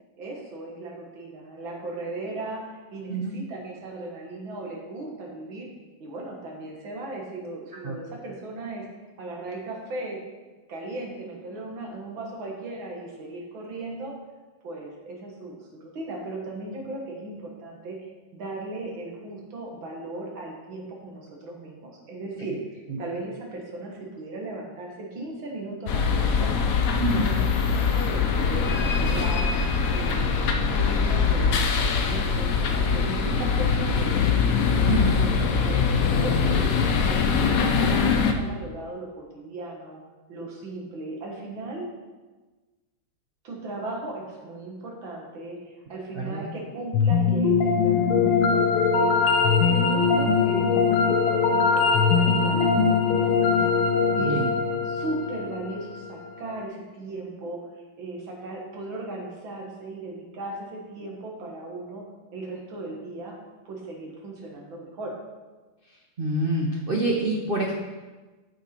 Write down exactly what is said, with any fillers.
Eso es la rutina, la corredera y necesitan esa adrenalina o les gusta vivir. Y bueno, también se vale si lo, si lo de esa persona es agarrar el café caliente, meterlo en, una- en un vaso cualquiera y seguir corriendo, pues esa es su, su rutina. Pero también yo creo que es importante darle el justo valor al tiempo con nosotros mismos. Es decir, tal vez esa persona si pudiera levantarse quince minutos antes de salir, tener un tiempo de poder meditar, de ir a hacer ejercicio, de ir un poco más lento, eh, porque al final está tan agregado lo cotidiano, lo simple. Al final tu trabajo es muy importante, al final que cumplas y eres ejemplar es muy importante, pero yo creo que lo más importante es estar en balance contigo mismo. Y es súper valioso sacar ese tiempo, eh, sacar, poder organizarse y dedicarse ese tiempo para uno el resto del día, pues seguir funcionando mejor. Mm, oye, y por ejemplo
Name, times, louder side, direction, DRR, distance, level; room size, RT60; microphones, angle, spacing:
voice 1, 0.2-5.7 6.0-8.9 9.2-10.2 10.7-14.2 14.6-26.8 27.1-29.5 29.9-31.7 32.1-34.3 34.8-40.0 40.3-41.8 43.4-49.1 49.6-52.8 53.4-53.6 54.2-54.5 54.8-57.7 58.0-63.4 63.7-65.2, right 2 dB, 65° right, 0 dB, 2.3 m, -37 dB
sound 1, 25.9-38.3, left 5 dB, 70° left, 0.8 m, -23 dB
Doepfer Sylenth Sequence, 46.9-56.1, left 5 dB, 90° left, 1.7 m, -21 dB
voice 2, 54.2-54.5 66.2-67.7, right 2 dB, 90° right, 0 dB, 0.5 m, -26 dB
9.3 x 7.0 x 4.4 m, 1.3 s
omnidirectional pair, 2.4 m